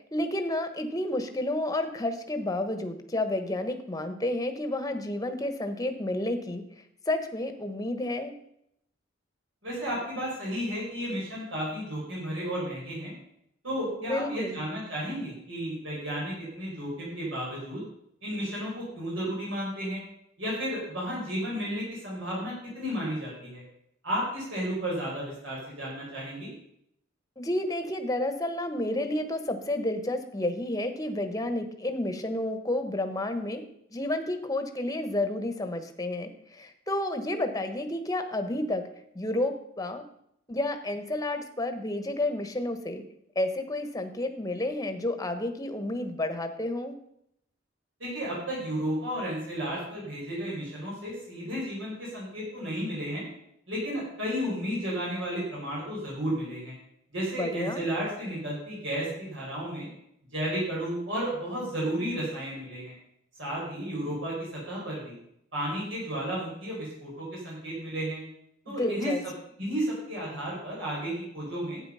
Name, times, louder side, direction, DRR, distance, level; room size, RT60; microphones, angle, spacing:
voice 1, 0.1-6.6 7.1-8.3 14.0-14.6 27.4-33.7 33.9-38.8 39.1-40.0 40.5-43.0 43.3-47.0 57.4-57.9 68.7-69.2, left 1 dB, 20° left, 8 dB, 1.2 m, -30 dB
voice 2, 9.6-13.1 13.6-17.8 18.2-20.0 20.4-23.6 24.0-26.5 48.0-53.3 53.7-56.7 57.1-59.9 60.3-62.9 63.4-65.2 65.5-68.2 68.6-69.1 69.6-71.8, equal, 75° right, -5 dB, 6.1 m, -33 dB
12.0 x 9.0 x 5.7 m, 0.74 s
head